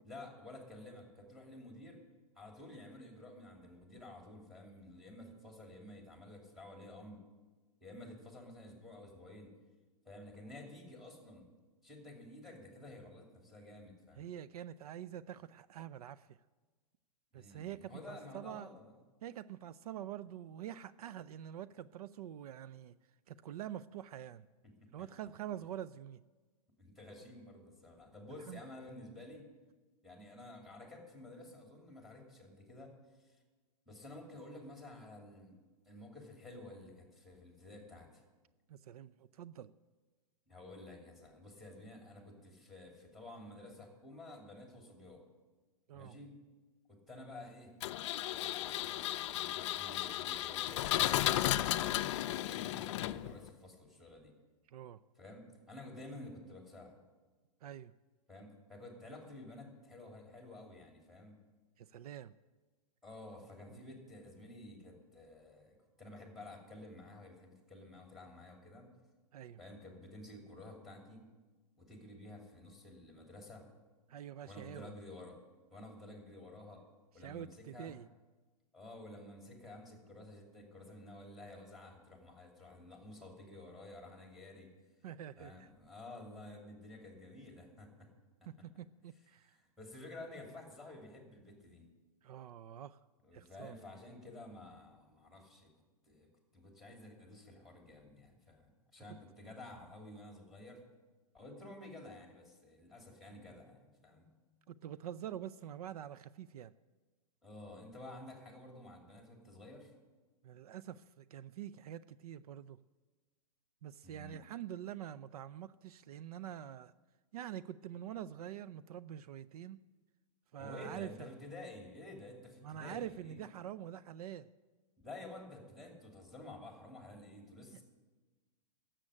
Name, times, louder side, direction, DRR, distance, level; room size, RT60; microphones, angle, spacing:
voice 1, 0.0-2.0 2.3-7.2 7.8-9.5 10.0-11.5 11.8-14.3 17.3-19.0 24.6-25.1 26.8-29.5 30.0-33.4 33.9-35.5 35.8-38.2 40.5-45.2 45.9-46.3 46.9-47.7 48.1-54.3 55.2-56.9 58.3-61.4 63.0-68.9 69.6-71.3 71.8-73.7 74.4-75.4 75.7-76.8 77.1-77.9 78.7-84.7 85.4-88.1 89.1-91.8 93.2-95.7 96.1-100.8 101.3-104.3 107.4-109.9 114.0-114.4 120.6-123.4 125.0-127.8, left 2 dB, ahead, 2 dB, 2.7 m, -52 dB
voice 2, 14.2-16.3 17.3-18.7 19.2-22.9 23.3-24.4 24.9-26.2 28.5-28.6 38.7-39.7 45.9-46.2 54.7-55.0 57.6-57.9 61.8-62.3 63.7-63.8 69.3-69.6 74.1-74.9 77.2-78.1 85.0-85.7 88.5-89.5 92.2-93.0 93.3-93.7 104.7-106.7 110.4-112.8 113.8-116.9 117.3-119.8 120.5-121.1 122.6-124.5 127.7-127.8, right 11 dB, 70° right, 16 dB, 0.5 m, -46 dB
Engine, 47.8-53.5, left 14 dB, 50° left, 0.5 m, -34 dB
13.0 x 7.7 x 9.8 m, 1.3 s
hypercardioid pair, 150°, 20 cm